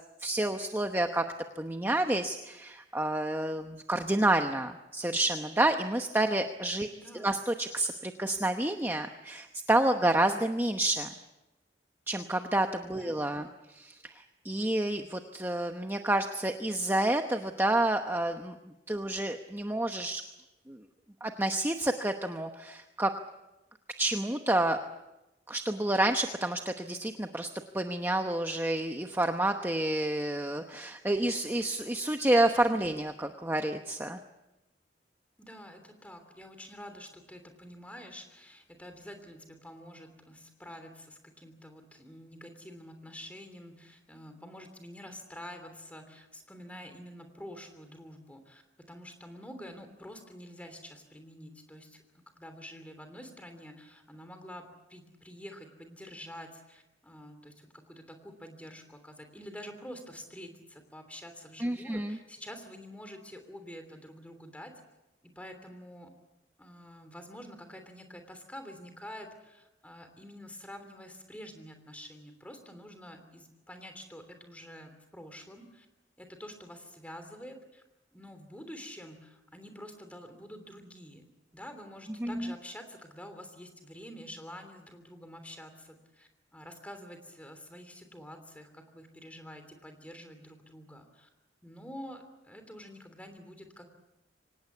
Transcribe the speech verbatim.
все условия как-то поменялись, а, кардинально совершенно, да, и мы стали жить, у нас точек соприкосновения стало гораздо меньше, чем когда-то было. И вот, э, мне кажется, из-за этого, да, а, м, ты уже не можешь, м, относиться к этому как к чему-то, к что было раньше, потому что это действительно просто поменяло уже и и формат, и, э, и с и с и суть, и оформления, как говорится. Да, это так. Я очень рада, что ты это понимаешь. Это обязательно тебе поможет э, справиться с каким-то вот негативным отношением, э, поможет тебе не расстраиваться, вспоминая именно прошлую дружбу. Потому что многое, ну, просто нельзя сейчас применить. То есть, когда вы жили в одной стране, она могла при- приехать, поддержать, а, то есть вот какую-то такую поддержку оказать, или даже просто встретиться, пообщаться вживую. Мгм. Сейчас вы не можете обе это друг другу дать, и поэтому, а, возможно, какая-то некая тоска возникает, а, именно сравнивая с прежними отношениями. Просто нужно из- понять, что это уже в прошлом, это то, что вас связывает, но в будущем они просто дол- будут другие. Да, вы можете также Мгм. общаться, когда у вас есть время и желание с друг другом общаться, а, рассказывать о своих ситуациях, как вы их переживаете, поддерживать друг друга. Но это уже никогда не будет как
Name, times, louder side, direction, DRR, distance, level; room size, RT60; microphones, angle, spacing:
voice 1, 0.2-1.2 1.6-6.9 7.1-11.1 12.1-18.6 18.9-20.2 20.7-20.8 21.2-23.1 24.0-24.8 25.5-27.5 27.7-34.2 61.6-62.2 82.2-82.5, right 1 dB, 10° right, 5 dB, 0.9 m, -29 dB
voice 2, 6.9-7.3 12.9-13.5 35.4-64.7 65.2-66.1 66.6-75.9 76.2-77.8 78.1-81.2 81.5-91.3 91.6-93.9, equal, 10° left, 6 dB, 3.1 m, -48 dB
25.0 x 18.5 x 8.3 m, 0.99 s
head